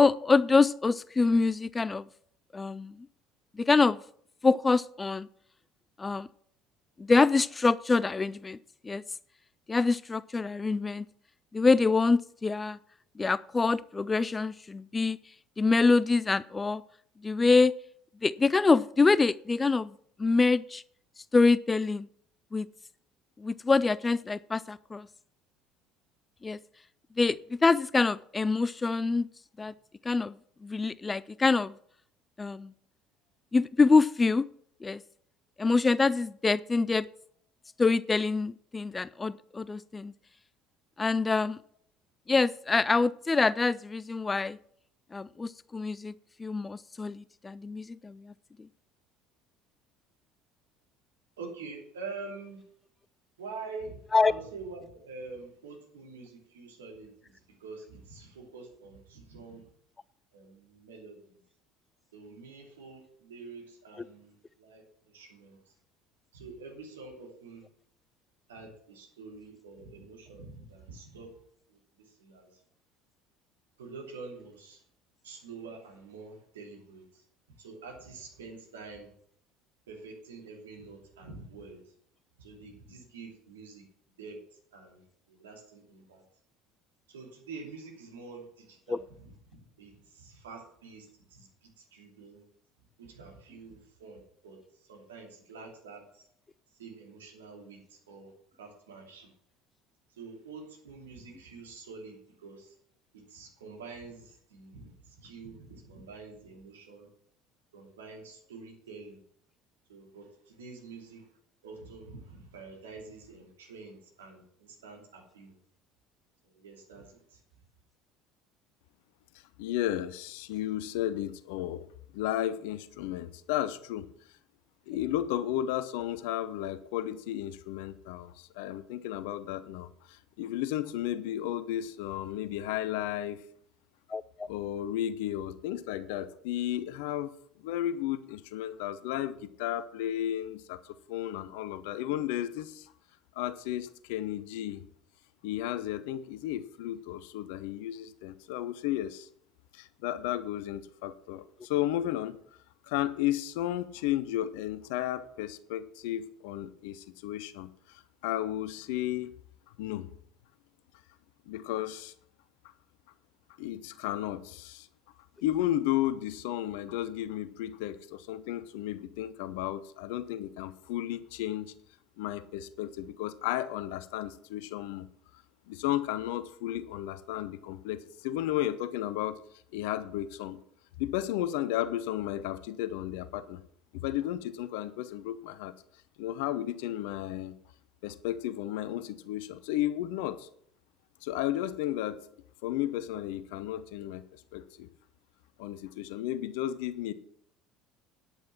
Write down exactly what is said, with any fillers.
Oh, all those old school music kind of um they kind of focus on um they have this structured arrangement. Yes, they have this structured arrangement. The way they want their their chord progression should be, the melodies and all, the way they, they kind of the way they, they kind of merge storytelling with with what they are trying to like pass across. Yes, they it has this kind of emotions that it kind of really like it kind of um you people feel. Yes, emotion, that is depth, in depth storytelling things and all, all those things. And um yes, I, I would say that that's the reason why um old school music feel more solid than the music that we have today. Okay. Um, why I would say why um, old school music feels solid is because it's focused on strong um, melodies, so meaningful lyrics and live instruments. So every song often had a story or emotion that stuck with listeners. Production was slower and more deliberate. So artists spent time perfecting every note and word. So they, this gave music depth and a lasting impact. So today music is more digital. It's fast paced, it is beat driven, which can feel fun, but sometimes it lacks that same emotional weight or craftsmanship. So old school music feels solid because it combines the skill, it combines the emotion, it combines storytelling. So but today's music often prioritizes um, trends and instant appeal. So yes, that's it. Yes, you said it all. Live instruments. That's true. A lot of older songs have like quality instrumentals. I am thinking about that now. If you listen to maybe all this, um, maybe high life or reggae or things like that, they have very good instrumentals, live guitar playing, saxophone, and all of that. Even there's this artist Kenny G. He has, I think, is it a flute or so that he uses then? So I would say yes. That that goes into factor. So moving on, can a song change your entire perspective on a situation? I will say no, because it cannot. Even though the song might just give me pretext or something to maybe think about, I don't think it can fully change my perspective because I understand the situation more. The song cannot fully understand the complexity. Even when you're talking about a heartbreak song, the person who sang the heartbreak song might have cheated on their partner. If I didn't cheat uncle and the person broke my heart, you know, how would it change my perspective on my own situation? So it would not. So I just think that for me personally, it cannot change my perspective on the situation. Maybe just give me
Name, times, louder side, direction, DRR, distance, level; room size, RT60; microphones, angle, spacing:
voice 1, 0.0-2.0 2.5-3.0 3.6-4.0 4.4-5.3 6.0-6.3 7.0-8.6 8.8-9.0 9.7-11.0 11.5-12.8 13.2-15.2 15.6-16.8 17.2-17.7 18.2-19.9 20.2-20.8 21.3-22.1 22.5-22.7 23.4-25.1 26.4-26.6 27.2-29.3 29.6-29.7 30.1-30.3 30.6-31.7 32.4-32.7 33.5-34.5 34.8-35.0 35.6-37.1 37.8-40.1 41.0-41.6 42.3-44.6 45.1-46.1 46.4-48.3 54.1-54.3 88.9-89.0 134.1-134.5, left 4 dB, 20° left, 19 dB, 0.3 m, -25 dB
voice 2, 51.4-52.6 53.4-59.7 60.3-61.4 62.1-65.7 66.3-67.7 68.5-71.4 71.7-72.6 73.8-74.8 75.2-77.2 77.6-79.1 79.9-81.9 82.4-83.8 84.2-85.0 85.3-86.2 87.1-89.3 89.8-92.4 93.0-96.3 96.8-98.3 98.6-99.3 100.2-102.8 103.1-107.1 107.7-109.2 109.9-111.3 111.6-115.5 116.4-117.4, right 4 dB, 70° right, 1 dB, 2.9 m, -47 dB
voice 3, 119.6-121.9 122.1-124.1 124.9-133.4 134.5-137.3 137.6-142.9 143.4-144.8 145.4-149.3 149.7-152.4 152.9-159.3 159.8-160.1 161.5-162.1 163.6-164.9 165.4-171.7 172.2-175.1 175.7-179.4 179.7-180.6 181.0-183.6 183.9-185.7 186.2-187.5 188.0-190.5 191.2-192.3 192.6-194.9 195.6-197.1, left 13 dB, 60° left, 15 dB, 0.7 m, -33 dB
9.7 x 8.4 x 6.0 m, 0.66 s
figure-of-eight pair, 60°, 0 cm